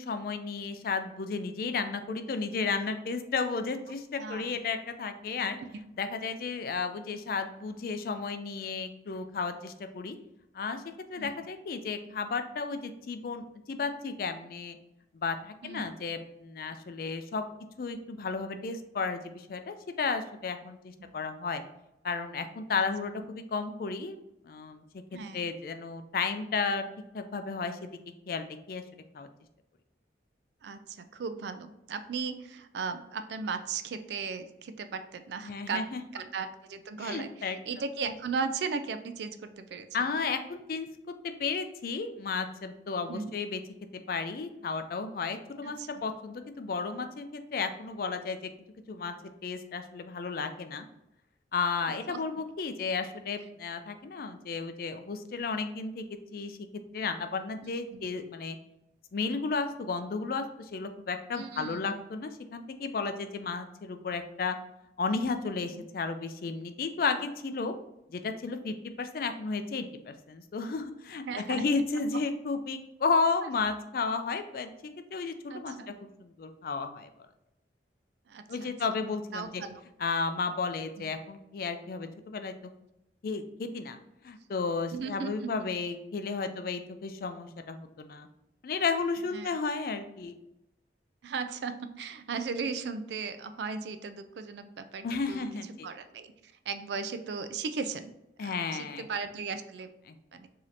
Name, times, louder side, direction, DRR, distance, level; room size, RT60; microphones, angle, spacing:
voice 1, 0.0-5.6 6.0-10.2 10.5-10.8 11.1-14.8 15.1-17.5 17.8-21.6 22.0-24.2 24.4-24.8 25.3-26.9 27.1-27.9 28.3-28.8 29.1-29.3 35.4-36.0 37.0-37.6 39.9-43.6 44.1-48.5 48.9-49.1 49.4-50.9 51.5-56.0 56.3-56.6 56.9-58.6 59.1-64.6 65.0-67.7 68.1-74.7 75.1-75.7 76.2-77.1 78.5-79.6 80.0-82.5 83.2-84.0 84.2-88.3 88.6-90.3 95.0-95.9 98.4-99.0 100.1-100.2, left 4 dB, 55° left, 8 dB, 0.4 m, -33 dB
voice 2, 4.2-4.6 5.6-5.7 11.2-11.3 15.6-15.9 21.0-21.1 25.1-25.5 30.6-35.8 36.1-39.9 43.1-43.3 45.6-45.9 52.1-52.2 57.6-58.1 61.3-62.0 65.7-65.8 71.3-71.6 75.5-76.0 78.3-78.7 79.3-79.8 81.0-81.1 84.9-85.5 89.3-89.5 91.2-95.4 95.8-98.1 98.4-99.9 100.3-100.5, right 5 dB, 70° right, 9 dB, 0.4 m, -37 dB
5.0 x 2.8 x 2.7 m, 0.88 s
head